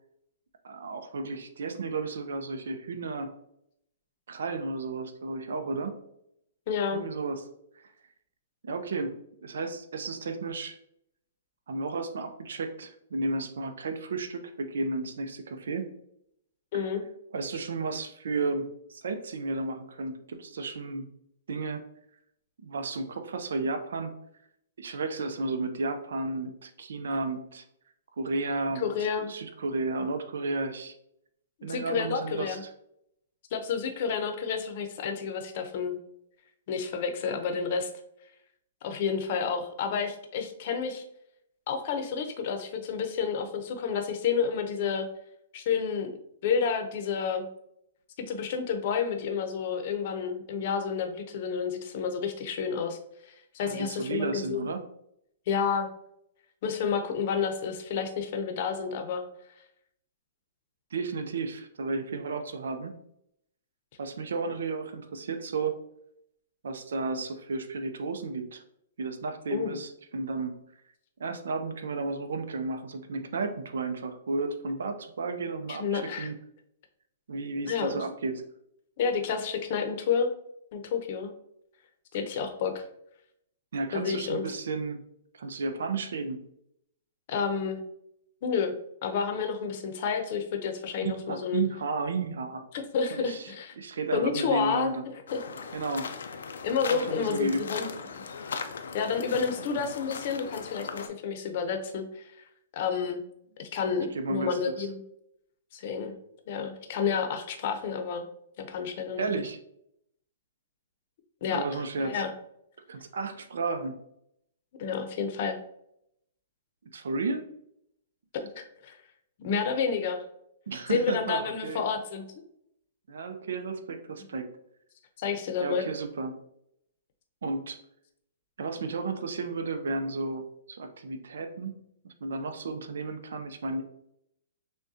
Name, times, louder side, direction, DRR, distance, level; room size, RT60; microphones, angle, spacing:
voice 1, 0.6-3.3 4.3-6.0 6.9-7.4 8.6-10.8 11.7-15.9 16.7-16.9 17.3-21.1 21.5-21.8 22.6-24.1 24.8-27.6 28.2-28.9 29.2-31.0 31.6-32.7 53.7-54.9 60.9-63.0 64.0-65.8 66.6-68.6 69.0-70.6 71.2-76.4 77.3-78.4 83.7-85.0 85.3-86.4 91.0-92.7 93.1-95.0 95.7-96.1 96.9-97.7 104.1-104.9 109.2-109.6 111.5-112.2 112.9-114.0 116.9-117.5 120.7-121.8 123.1-124.5 125.6-126.4 127.4-127.8 128.6-131.8 132.2-133.8, right 3 dB, 85° right, 7 dB, 0.5 m, -33 dB
voice 2, 6.7-7.0 16.7-17.0 28.8-29.3 31.7-32.6 33.5-36.0 36.7-37.9 38.8-41.0 41.7-45.1 45.5-46.1 46.4-47.5 48.3-53.0 53.2-54.7 55.5-55.9 56.6-59.2 69.5-69.7 75.7-76.3 77.7-78.0 79.0-80.3 80.7-81.3 82.1-82.9 83.9-84.5 87.3-87.8 88.4-88.7 89.0-91.6 92.7-93.7 94.1-94.9 95.3-95.4 96.6-97.9 98.9-102.3 102.7-103.2 103.6-105.0 105.7-106.1 106.5-108.3 108.6-109.4 111.4-111.7 112.0-112.3 114.8-115.6 118.3-119.0 119.4-120.2 120.9-122.3 125.2-125.9, left 6 dB, 45° left, 6 dB, 0.7 m, -30 dB
sound 1, 95.3-101.1, left 5 dB, 85° left, 0.4 m, -38 dB
6.2 x 2.2 x 2.7 m, 0.75 s
hypercardioid pair, 155°, 0 cm